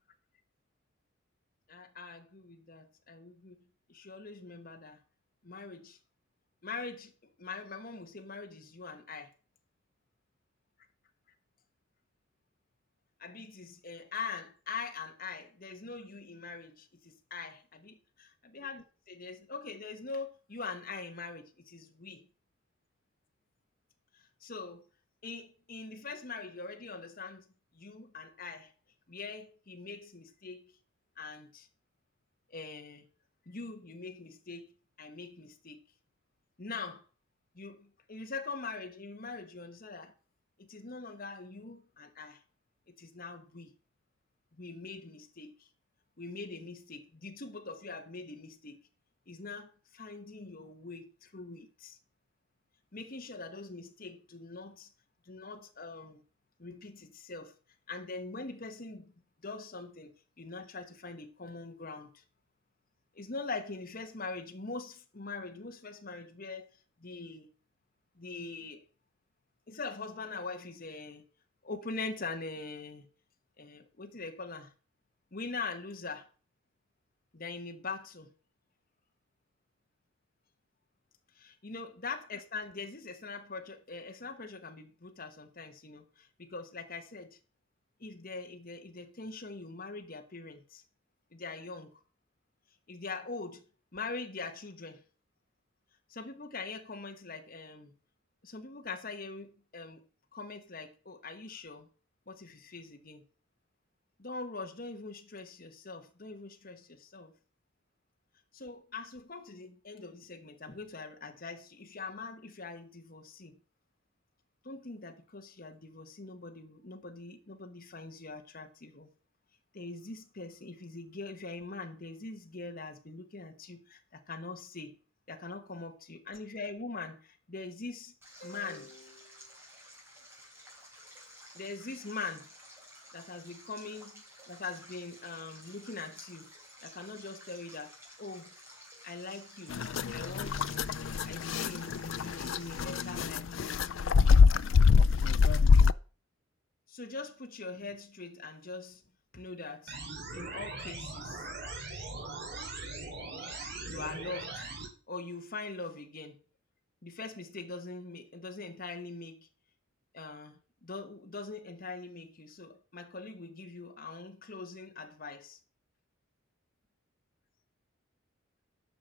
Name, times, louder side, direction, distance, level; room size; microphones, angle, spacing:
voice 1, 1.7-3.5 3.9-5.0 5.4-6.0 6.6-7.1 7.4-9.3 13.2-17.9 18.5-22.2 24.1-24.8 25.2-27.5 27.7-28.7 29.1-30.6 31.2-31.7 32.5-33.0 33.5-34.7 35.0-35.8 36.6-37.0 37.5-40.1 40.6-42.4 43.0-43.7 44.5-45.7 46.2-48.8 49.3-52.0 52.9-54.9 55.3-56.2 56.6-57.5 57.9-59.1 59.4-62.2 63.1-66.7 67.0-67.5 68.2-68.8 69.7-71.3 71.6-73.1 73.6-74.7 75.3-76.3 77.3-78.3 81.3-87.4 88.0-90.8 91.3-91.9 92.9-93.6 93.9-95.0 96.1-97.9 98.4-100.0 100.3-101.9 102.3-103.2 104.2-107.3 108.5-113.5 114.6-119.1 119.7-124.9 125.3-128.1 128.4-129.4 131.5-132.5 133.1-136.5 136.8-137.9 138.2-138.5 139.0-139.8 140.1-140.8 141.2-143.7 146.9-149.0 149.3-150.0 150.3-151.5 153.8-154.7 155.1-156.4 157.0-159.5 160.1-165.6, left 4 dB, 45° left, 1.3 m, -43 dB
Stream, 128.2-143.2, equal, 10° right, 3.6 m, -53 dB
sound 1, 139.7-145.9, left 5 dB, 65° left, 0.4 m, -24 dB
sound 2, 149.9-154.9, right 3 dB, 55° right, 2.7 m, -41 dB
8.4 x 6.0 x 7.5 m
head